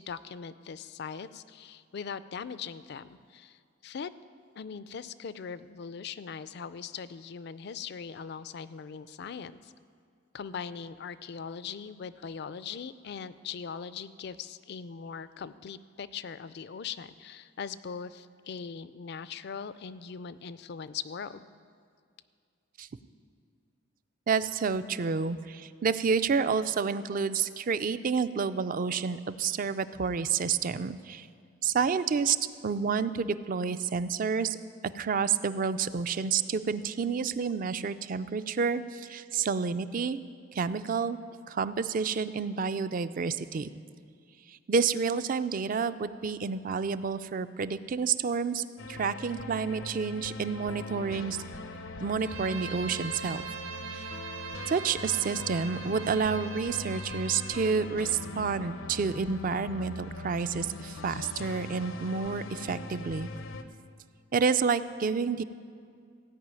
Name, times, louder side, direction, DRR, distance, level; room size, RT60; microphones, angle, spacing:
voice 1, 0.0-4.1 4.6-9.7 10.3-21.4, left 6 dB, 55° left, 15 dB, 0.4 m, -40 dB
voice 2, 24.3-31.3 31.6-32.4 32.6-34.6 34.9-40.2 40.5-41.2 41.5-43.7 44.5-51.4 51.9-53.4 53.9-54.1 54.7-63.3 64.3-65.4, right 5 dB, 45° right, 13 dB, 0.4 m, -29 dB
sound 1, 48.8-63.6, left 3 dB, 85° left, 0.8 m, -41 dB
Bowed string instrument, 52.2-57.8, right 5 dB, 80° right, 1.7 m, -41 dB
16.0 x 5.6 x 8.9 m, 2.2 s
head